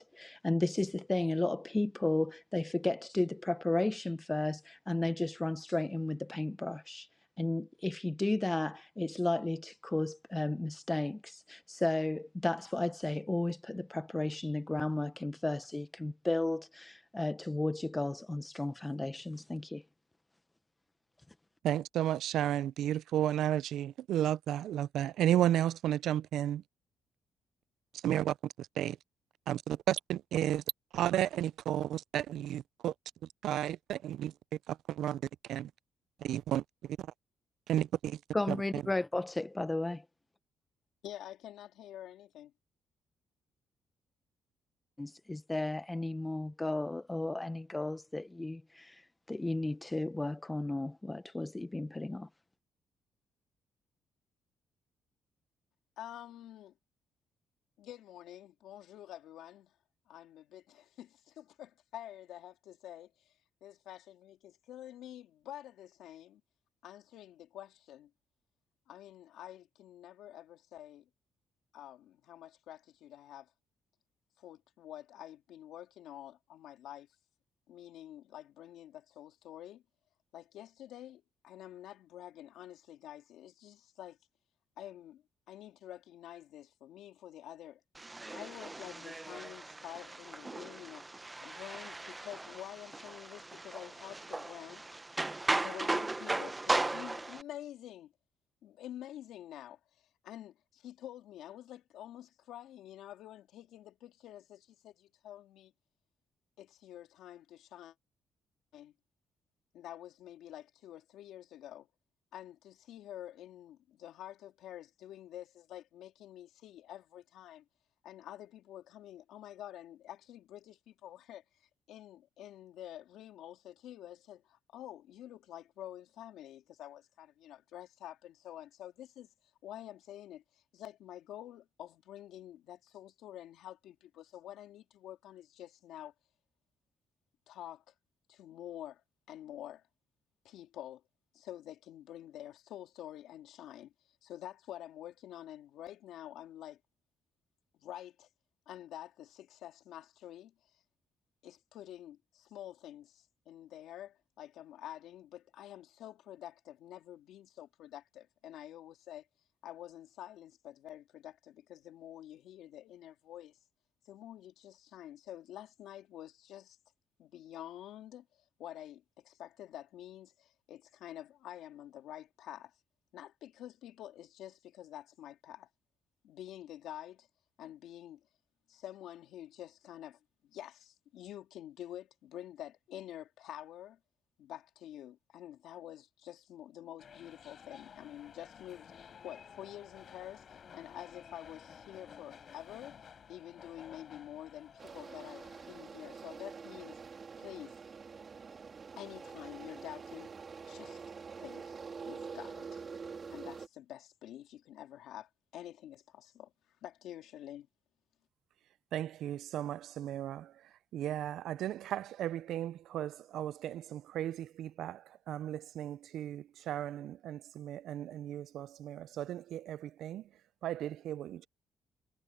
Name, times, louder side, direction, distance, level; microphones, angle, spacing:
voice 1, 0.0-7.1 7.4-19.8 38.3-40.0 45.0-52.3, left 2 dB, 15° left, 0.9 m, -34 dB
voice 2, 21.6-26.6 27.9-29.0 29.5-30.6 30.9-32.9 33.4-34.3 34.7-35.2 35.5-35.7 36.2-37.1 37.7-38.2 38.5-38.8 208.9-210.5 210.9-220.2 220.6-221.5, right 11 dB, 80° right, 0.4 m, -33 dB
voice 3, 41.0-42.5 56.0-56.7 57.8-59.7 60.1-63.3 63.6-66.4 66.8-68.1 68.9-71.1 71.7-73.5 74.4-77.1 77.7-79.8 80.3-84.2 84.8-87.8 88.2-94.8 95.6-98.1 98.6-105.7 106.6-107.9 108.7-108.9 109.7-111.9 112.3-117.6 118.0-121.4 121.9-129.3 129.6-136.1 137.5-137.9 138.3-139.0 139.3-139.8 140.4-141.0 141.3-143.9 144.2-146.8 147.7-148.3 148.7-150.5 151.4-159.2 159.6-163.6 164.0-166.8 167.2-168.3 168.6-172.7 173.1-175.7 176.2-177.3 177.6-178.2 178.7-184.0 184.4-188.9 189.2-193.0 193.3-197.0 197.4-197.8 199.0-200.3 200.7-201.0 201.4-201.7 202.0-202.8 203.3-206.5 206.8-207.7, left 12 dB, 85° left, 3.1 m, -48 dB
sound 1, 87.9-97.4, right 2 dB, 20° right, 0.9 m, -37 dB
sound 2, 187.0-195.8, left 7 dB, 55° left, 5.6 m, -54 dB
sound 3, 194.8-203.7, right 5 dB, 40° right, 3.1 m, -46 dB
cardioid pair, 90°, 0 cm